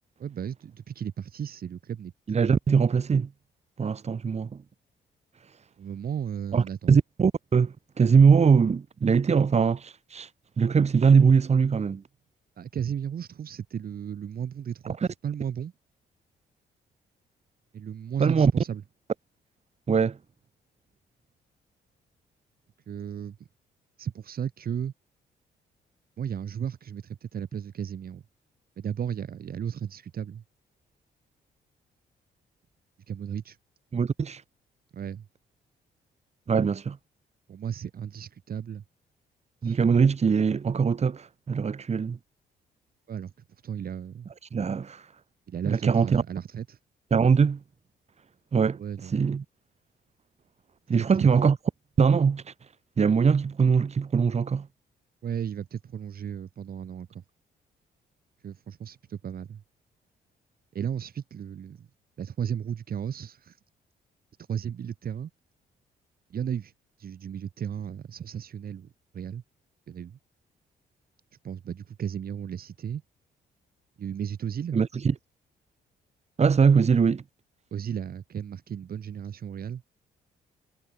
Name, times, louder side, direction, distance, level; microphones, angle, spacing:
voice 1, 0.2-2.4 5.8-7.0 12.6-15.0 15.2-15.7 17.7-18.8 22.9-23.5 24.0-24.9 26.2-28.2 28.8-30.4 33.1-33.6 34.9-35.3 37.5-38.8 39.6-39.8 43.1-43.3 43.6-44.3 45.5-46.8 48.8-49.3 50.9-51.5 55.2-57.2 58.4-59.6 60.7-61.9 62.2-63.6 64.4-65.3 66.3-66.7 67.0-69.4 69.9-70.2 71.4-73.0 74.0-74.8 77.7-79.8, right 8 dB, 55° right, 1.4 m, -34 dB
voice 2, 2.3-3.3 3.8-4.6 6.5-10.3 10.6-12.0 18.2-18.5 19.9-20.2 33.9-34.4 36.5-37.0 39.6-42.2 44.5-45.0 45.6-46.2 47.1-47.6 48.5-48.8 49.1-49.4 50.9-51.5 52.0-52.4 53.0-54.7 74.7-75.1 76.4-77.2, right 6 dB, 35° right, 1.1 m, -22 dB
supercardioid pair, 65°, 18 cm